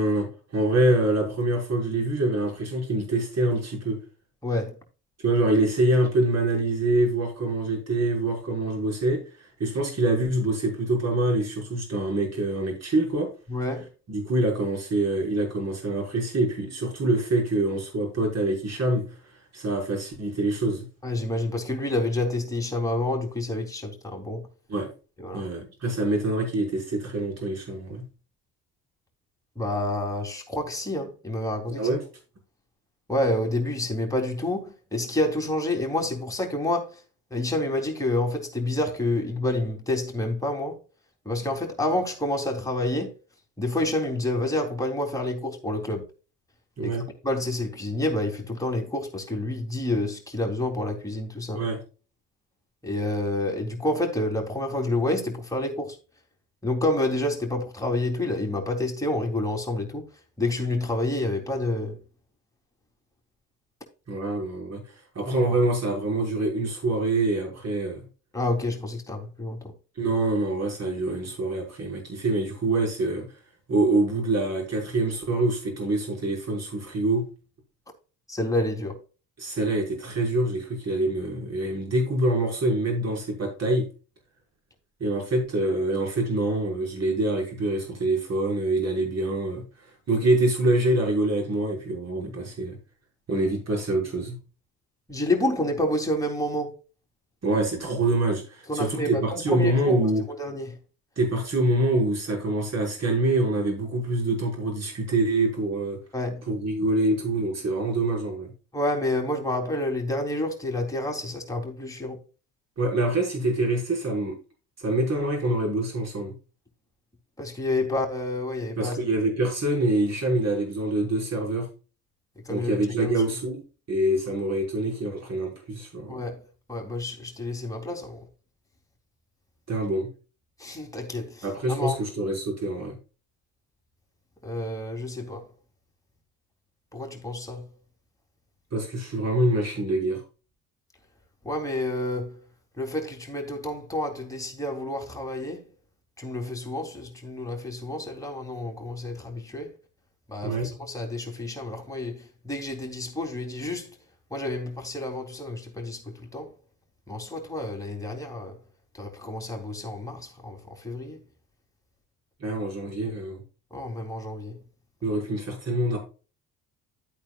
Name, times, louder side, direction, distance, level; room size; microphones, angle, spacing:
voice 1, 0.0-4.0 5.2-9.2 9.6-13.3 14.1-19.1 19.5-20.9 24.7-24.9 25.3-28.0 31.7-32.0 46.8-47.0 51.5-51.8 64.1-64.8 65.1-68.0 70.0-73.3 73.7-77.3 79.4-83.9 85.0-89.6 90.1-92.8 93.3-94.4 97.4-100.3 101.2-106.0 106.5-108.5 112.8-114.3 114.8-116.3 118.8-121.7 122.5-123.6 123.9-126.2 129.7-130.1 131.4-133.0 138.7-140.2 150.4-150.7 162.4-163.4 165.0-166.0, right 2 dB, 35° right, 5.9 m, -25 dB
voice 2, 4.4-4.8 13.5-13.9 21.0-24.4 25.2-25.5 29.5-31.9 33.1-37.0 37.3-40.8 41.2-43.1 43.6-46.0 46.8-47.0 47.2-51.6 52.8-56.0 56.6-60.0 60.4-62.0 68.3-69.7 78.3-79.0 95.1-96.7 98.7-100.7 106.1-106.4 108.7-112.2 117.4-119.0 122.4-123.2 126.1-126.4 126.7-128.2 130.6-132.0 134.4-135.4 136.9-137.6 141.4-142.4 142.8-145.7 146.2-149.7 150.3-153.9 154.3-156.5 157.1-158.6 158.9-161.2 163.7-164.5, left 1 dB, 5° left, 3.6 m, -29 dB
12.0 x 8.7 x 2.4 m
figure-of-eight pair, 60°, 43 cm